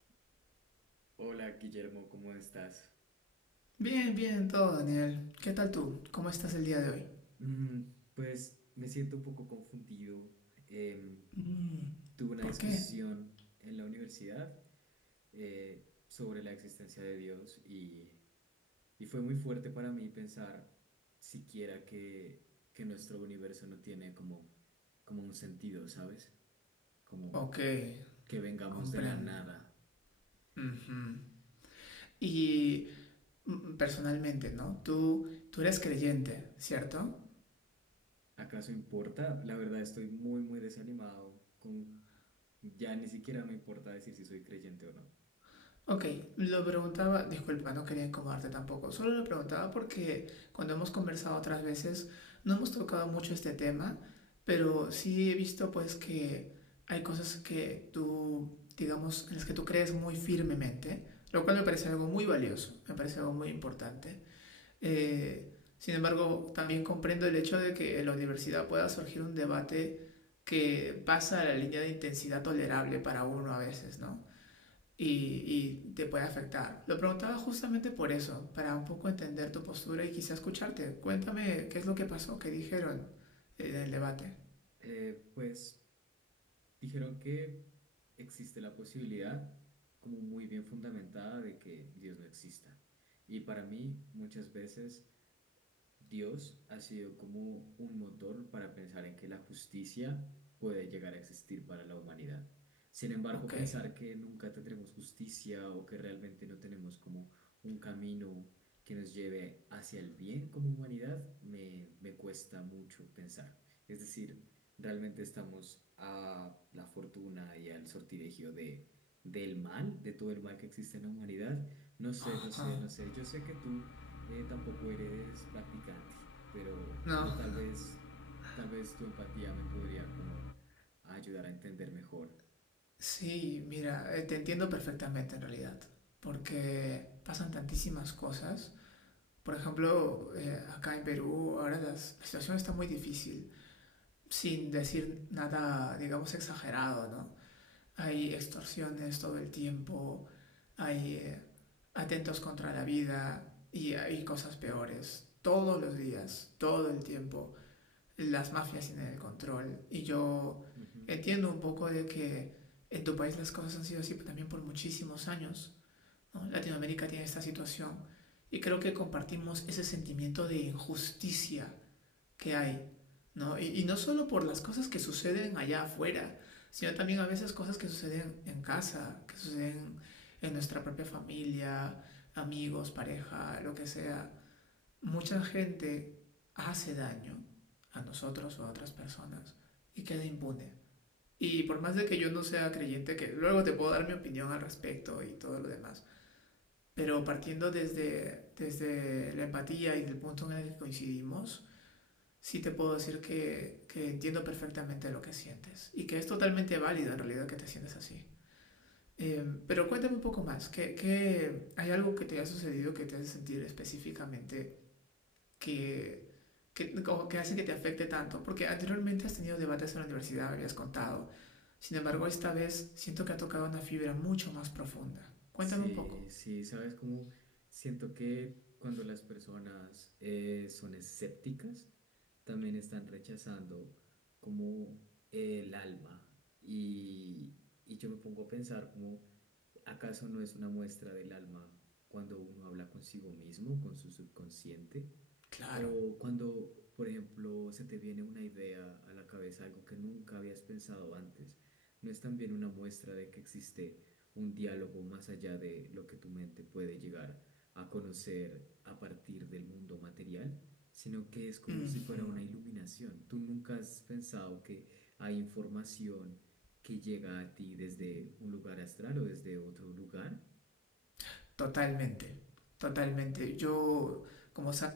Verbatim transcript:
Hola Guillermo, ¿cómo estás? Bien, bien, todo, Daniel. ¿Qué tal tú? ¿Cómo estás el día de hoy? Mm, pues me siento un poco confundido. Em, Mm, Tuve una ¿por qué? discusión en la universidad eh, sobre la existencia de Dios y, y fue muy fuerte para mí pensar siquiera que, que nuestro universo no tiene como, como un sentido, ¿sabes? Como Ok, que vengamos de la comprendo. nada. Ujú. Y mm, personalmente, ¿no? Tú, tú eres creyente, ¿cierto? ¿Acaso importa? La verdad estoy muy, muy desanimado con... Ya ni siquiera me importa decir si soy creyente o no. Ok, lo preguntaba, disculpa, no quería incomodarte tampoco, solo lo preguntaba porque cuando hemos conversado otras veces no hemos tocado mucho este tema, pero sí he visto pues que hay cosas que tú, digamos, en las que tú crees muy firmemente, lo cual me parece algo muy valioso, me parece algo muy importante. Eh, Sin embargo, también comprendo el hecho de que en la universidad pueda surgir un debate que pasa a la línea de intensidad tolerable para uno a veces, ¿no? y, y te puede afectar. Lo preguntaba justamente por eso, para un poco entender tu postura y quizá escucharte. Cuéntame qué es lo que pasó, qué dijeron en el debate. Eh, pues dijeron que existe la posibilidad, como muy bien fundamentada, de que Dios no exista. Y para mí, muchas veces, Dios ha sido como un motor para pensar en que la justicia puede llegar a existir para la humanidad. Sin embargo, Ok. pensar que nunca tendremos justicia o que realmente no tenemos como un camino que nos lleve hacia el bien como humanidad, me, me cuesta mucho pensar. Es decir, realmente estamos a la fortuna y al sortilegio de, del mal, de todo el mal que existe en la humanidad. No sé, no sé, no Ajá. sé. Yo sé que tú eh, tampoco eres practicante, pero, pero No. tal vez, tal vez tu empatía me podría como ayudar a entender mejor. Sí, mira, eh, te entiendo perfectamente en realidad, porque pasan tantísimas cosas. Por ejemplo, eh, acá en Perú ahora las- la situación está muy difícil, sin decir nada, digamos, exagerado, ¿no? Hay extorsiones todo el tiempo, hay eh, atentos contra la vida y hay cosas peores. Todos los días, todo el tiempo, las mafias tienen el control. Y yo Ujú. entiendo un poco de que en tu país las cosas han sido así también por muchísimos años, ¿no? Latinoamérica tiene esta situación y creo que compartimos ese sentimiento de injusticia que hay, ¿no? Y, y no solo por las cosas que suceden allá afuera, sino también a veces cosas que suceden en casa, que suceden en nuestra propia familia, amigos, pareja, lo que sea. Mucha gente hace daño a nosotros o a otras personas y queda impune. Y por más de que yo no sea creyente, que luego te puedo dar mi opinión al respecto y todo lo demás, pero partiendo desde, desde la empatía y del punto en el que coincidimos, sí te puedo decir que, que entiendo perfectamente lo que sientes y que es totalmente válido en realidad que te sientes así. Eh, pero cuéntame un poco más, ¿qué, qué, ¿hay algo que te haya sucedido que te hace sentir específicamente que, que, que hace que te afecte tanto? Porque anteriormente has tenido debates en la universidad, me habías contado. Sin embargo, esta vez siento que ha tocado una fibra mucho más profunda. Cuéntame un poco. Sí, sí, sabes cómo siento que cuando las personas eh, son escépticas, también están rechazando como el alma. Y, y yo me pongo a pensar como, ¿acaso no es una muestra del alma cuando uno habla consigo mismo, con su subconsciente? Claro. O cuando, por ejemplo, se te viene una idea a la cabeza, algo que nunca habías pensado antes, ¿no es también una muestra de que existe un diálogo más allá de lo que tu mente puede llegar a conocer a partir del mundo material? Sino que es como si fuera una iluminación. Tú nunca has pensado que hay información que llega a ti desde un lugar astral o desde otro lugar. Totalmente. Totalmente. Yo, como sabes,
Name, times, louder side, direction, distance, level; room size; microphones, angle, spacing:
voice 1, 1.2-2.9 7.4-11.3 12.2-14.6 15.3-18.2 19.0-20.7 21.2-22.4 22.7-24.5 25.1-26.3 27.1-27.5 28.3-29.7 38.4-42.0 42.6-45.1 84.8-85.8 86.8-87.7 88.2-89.6 90.0-92.8 93.3-95.0 96.0-102.5 102.9-108.5 108.9-113.6 113.9-114.5 114.8-118.9 119.2-123.9 124.3-126.2 126.5-128.0 128.6-130.5 131.0-132.4 160.8-161.2 225.6-227.4 227.7-231.8 232.5-233.9 234.4-235.0 235.3-236.3 236.6-237.6 237.9-239.3 239.7-241.8 242.1-245.1 245.7-251.5 252.0-254.0 254.3-257.4 257.7-260.6 260.9-266.4 266.8-270.5, right 2 dB, 70° right, 1.4 m, -45 dB
voice 2, 3.8-7.0 11.4-11.9 12.4-12.8 27.3-28.0 28.7-29.4 30.6-31.2 31.7-33.1 33.5-37.1 45.4-54.2 54.5-56.4 56.9-58.5 58.8-61.0 61.3-65.4 65.8-69.9 70.5-74.7 75.0-83.0 83.6-84.3 103.5-103.7 122.2-122.8 127.0-127.6 128.4-128.6 133.0-135.7 136.2-139.0 139.4-143.8 144.3-150.2 150.8-151.4 151.9-153.4 153.7-157.6 158.2-160.6 161.1-162.5 162.9-165.7 166.3-168.0 168.5-171.7 172.4-172.8 173.3-184.3 185.0-186.0 186.6-187.4 187.9-189.4 190.0-190.7 191.4-196.2 197.0-201.9 202.4-208.2 208.5-208.6 209.2-214.7 215.6-216.2 216.8-225.3 225.5-225.9 245.5-245.8 261.7-262.4 271.2-272.3 272.8-274.9, left 2 dB, 85° left, 2.6 m, -36 dB
sound 1, 123.0-130.5, left 2 dB, 65° left, 0.9 m, -47 dB
25.5 x 12.0 x 4.2 m
head